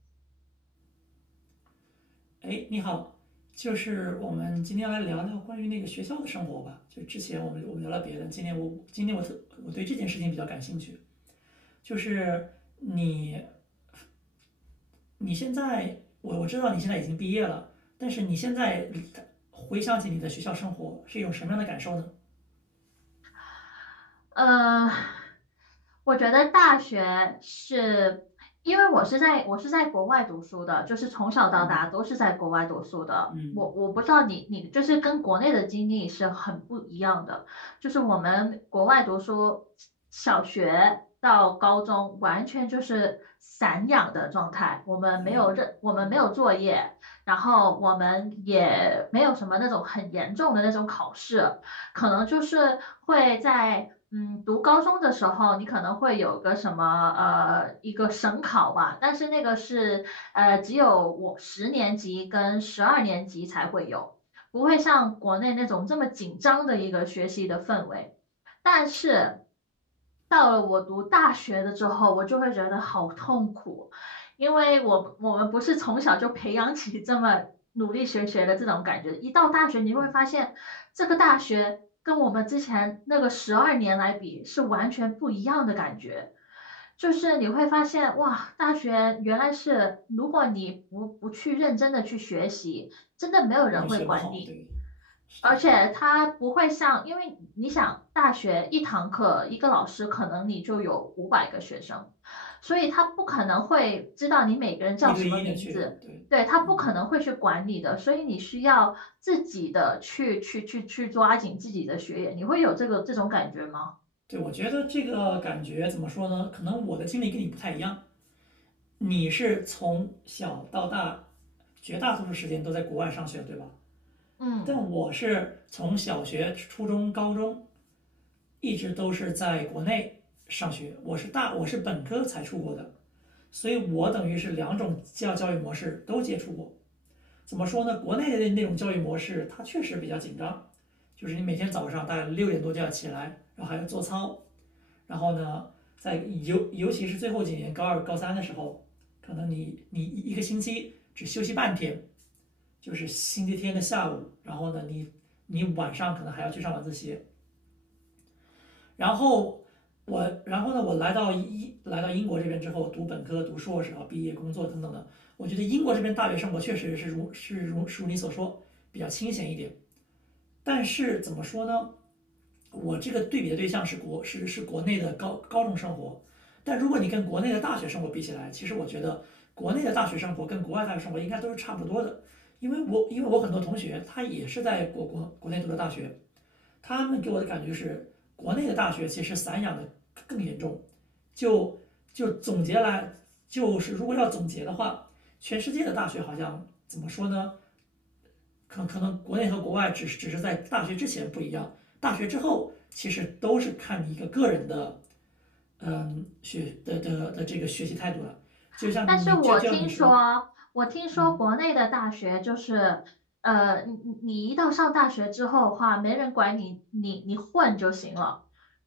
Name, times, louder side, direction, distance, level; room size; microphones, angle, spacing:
voice 1, 2.4-3.1 3.6-11.0 11.8-12.5 12.8-13.5 13.9-14.0 15.2-17.7 18.0-19.2 19.5-22.1 31.5-31.8 33.3-33.7 45.2-45.5 46.0-46.2 79.9-80.1 93.7-94.6 95.3-95.6 105.0-106.2 106.6-106.7 114.3-118.0 119.0-121.2 121.8-123.7 124.7-127.7 128.6-130.1 130.5-132.9 133.5-136.7 137.5-140.6 141.2-144.4 145.1-145.7 146.0-148.8 149.2-150.9 151.2-152.0 152.8-155.1 155.5-157.2 158.6-159.6 160.1-168.6 168.9-169.7 170.7-171.9 172.7-186.1 186.8-188.1 188.4-189.9 190.3-190.8 191.4-191.8 192.1-193.2 193.5-195.0 195.4-197.6 198.7-201.7 202.0-205.0 205.8-208.4 208.8-210.2 211.1-211.4, equal, 10° left, 1.2 m, -30 dB
voice 2, 23.3-24.0 24.4-25.3 26.1-28.1 28.6-33.3 33.5-39.5 40.1-40.9 41.2-43.1 43.6-53.8 54.1-64.1 64.5-68.0 68.6-69.3 70.3-77.4 77.8-81.7 82.1-86.3 86.5-94.4 95.4-97.3 97.6-105.9 106.3-113.9 124.4-124.7 208.7-210.4 210.7-213.0 213.4-218.3, left 2 dB, 65° left, 0.6 m, -24 dB
4.2 x 2.3 x 2.9 m
head